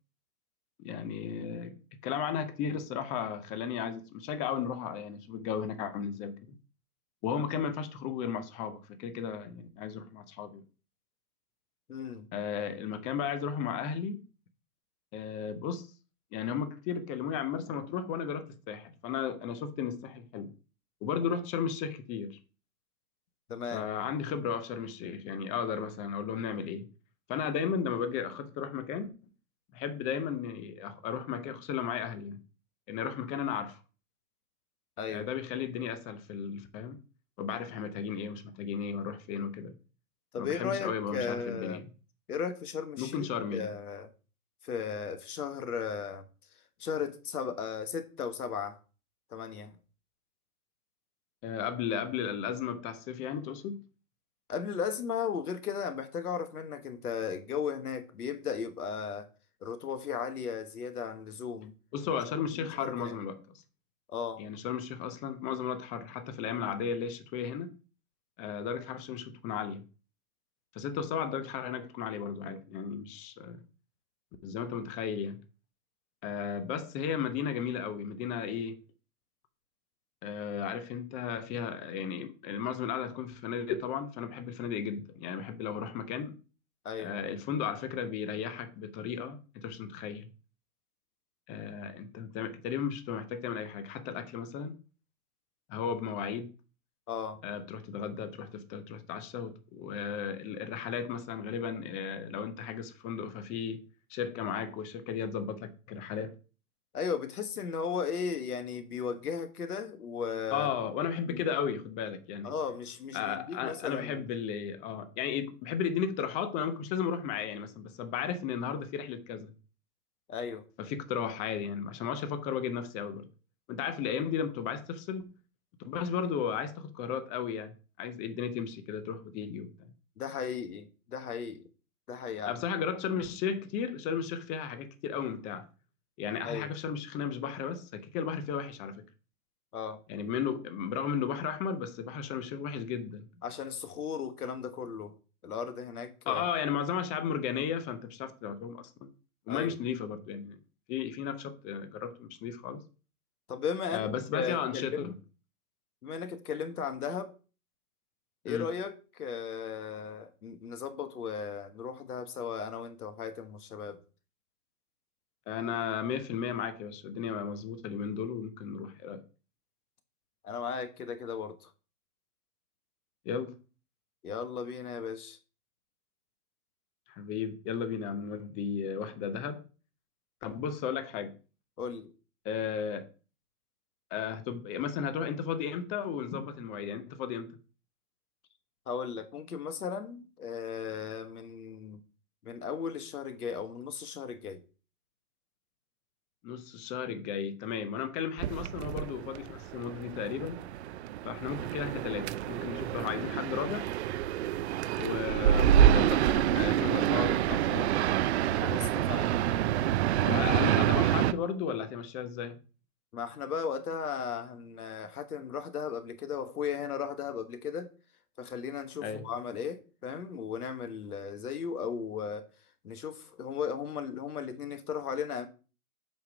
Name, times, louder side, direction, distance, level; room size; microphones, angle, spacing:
voice 1, 0.8-1.7 2.0-6.6 7.2-10.6 12.3-14.2 15.1-15.9 16.3-20.5 21.0-22.4 23.7-26.9 27.3-29.1 29.7-32.4 32.9-33.8 35.1-37.0 37.4-39.8 40.4-41.9 43.0-43.7 51.4-53.8 61.9-63.4 64.4-67.7 68.4-69.8 70.7-73.6 74.4-75.4 76.2-78.8 80.2-86.3 87.0-90.3 91.5-94.8 95.7-96.5 97.4-103.8 104.1-106.3 110.5-112.5 113.1-119.5 120.8-123.2 123.7-125.3 125.8-127.7 128.0-129.9 132.4-135.7 136.2-139.0 140.1-143.2 146.3-149.1 149.5-150.6 150.9-152.8 153.9-155.1 158.5-158.7 165.5-169.2 173.3-173.5 177.1-179.6 180.4-181.3 182.4-183.1 184.1-187.5 196.4-200.6 201.2-203.9 205.0-207.9 210.2-212.6 219.0-219.3, left 7 dB, 15° left, 0.5 m, -35 dB
voice 2, 11.9-12.3 23.5-23.9 35.0-35.3 40.3-41.8 42.3-44.1 44.6-46.3 46.8-48.8 49.3-49.8 54.5-59.3 59.6-61.7 62.5-63.1 64.1-64.4 86.8-87.2 97.1-97.4 106.9-110.7 111.3-111.4 112.4-114.3 120.3-120.7 130.2-131.7 132.1-132.6 136.4-136.7 139.7-140.0 143.4-145.1 145.4-146.4 149.5-149.7 153.5-155.1 156.0-157.3 158.4-164.0 170.4-171.7 174.2-175.4 181.8-182.1 188.9-192.0 192.4-194.6 208.6-209.4 213.1-217.9 218.4-222.4 222.8-225.5, left 7 dB, 80° left, 1.4 m, -36 dB
sound 1, 198.4-211.3, right 11 dB, 50° right, 0.5 m, -27 dB
7.6 x 3.6 x 5.9 m
hypercardioid pair, 130°, 44 cm